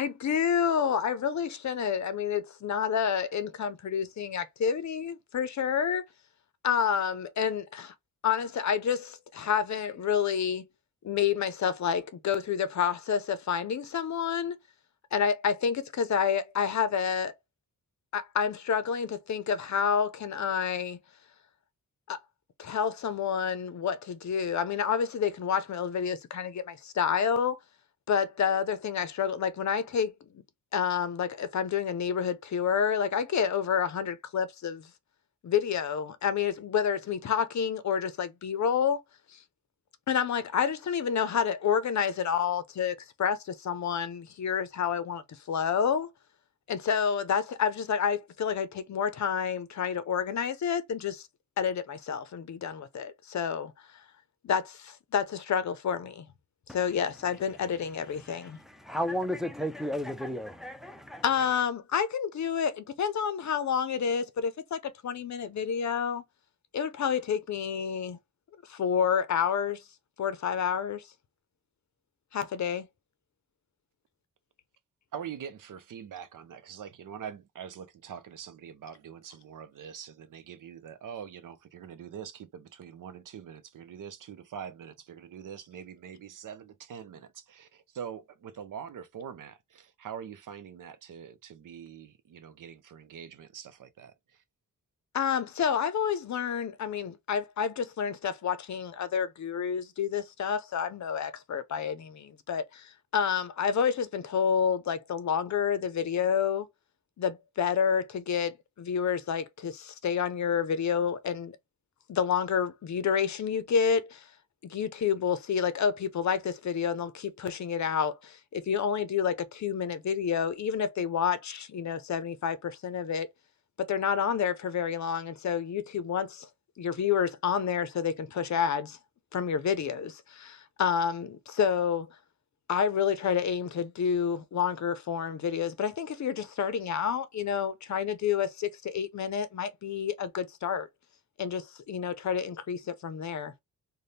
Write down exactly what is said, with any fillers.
I do. I really shouldn't. I mean, it's not a income producing activity for sure. Um, and honestly, I just haven't really made myself like go through the process of finding someone. And I, I think it's because I, I have a, I, I'm struggling to think of how can I uh, tell someone what to do. I mean, obviously they can watch my old videos to kind of get my style, but the other thing I struggle, like when I take, um, like if I'm doing a neighborhood tour, like I get over a hundred clips of video. I mean, it's, whether it's me talking or just like B-roll. And I'm like, I just don't even know how to organize it all to express to someone, here's how I want it to flow. And so that's, I was just like, I feel like I'd take more time trying to organize it than just edit it myself and be done with it. So that's, that's a struggle for me. So yes, I've been editing everything. How long does it take you to edit a video? Um, I can do it. It depends on how long it is, but if it's like a twenty minute video, it would probably take me four hours, four to five hours, half a day. How are you getting for feedback on that? Because, like, you know, when I, I was looking, talking to somebody about doing some more of this, and then they give you the, oh, you know, if you're going to do this, keep it between one and two minutes. If you're going to do this, two to five minutes. If you're going to do this, maybe, maybe seven to ten minutes. So with a longer format, how are you finding that to, to be, you know, getting for engagement and stuff like that? Um, so I've always learned, I mean, I've, I've just learned stuff watching other gurus do this stuff. So I'm no expert by any means, but, um, I've always just been told like the longer the video, the better to get viewers like to stay on your video, and the longer view duration you get, YouTube will see like, oh, people like this video and they'll keep pushing it out. If you only do like a two minute video, even if they watch, you know, seventy-five percent of it, but they're not on there for very long. And so YouTube wants your viewers on there so they can push ads from your videos. Um, so I really try to aim to do longer form videos. But I think if you're just starting out, you know, trying to do a six to eight minute might be a good start, and just, you know, try to increase it from there.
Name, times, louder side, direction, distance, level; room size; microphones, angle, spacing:
voice 1, 0.0-6.0 6.6-7.9 8.2-10.7 11.0-14.6 15.1-17.3 18.1-21.0 22.1-22.2 22.6-27.6 28.1-30.1 30.7-34.9 35.4-39.0 39.3-39.4 40.1-46.1 46.7-51.2 51.6-53.7 54.4-56.3 56.7-58.6 61.2-66.2 66.7-68.2 68.7-69.8 70.2-71.0 72.3-72.9 95.1-106.7 107.2-111.6 112.1-114.3 114.6-123.3 123.8-126.5 126.8-129.0 129.3-132.1 132.7-140.9 141.4-143.5, left 7 dB, 55° left, 0.6 m, -29 dB
voice 2, 58.8-61.2, equal, ahead, 0.4 m, -32 dB
voice 3, 75.1-94.1, right 8 dB, 65° right, 0.6 m, -44 dB
3.4 x 2.2 x 4.0 m
wide cardioid pair, 125°, 34 cm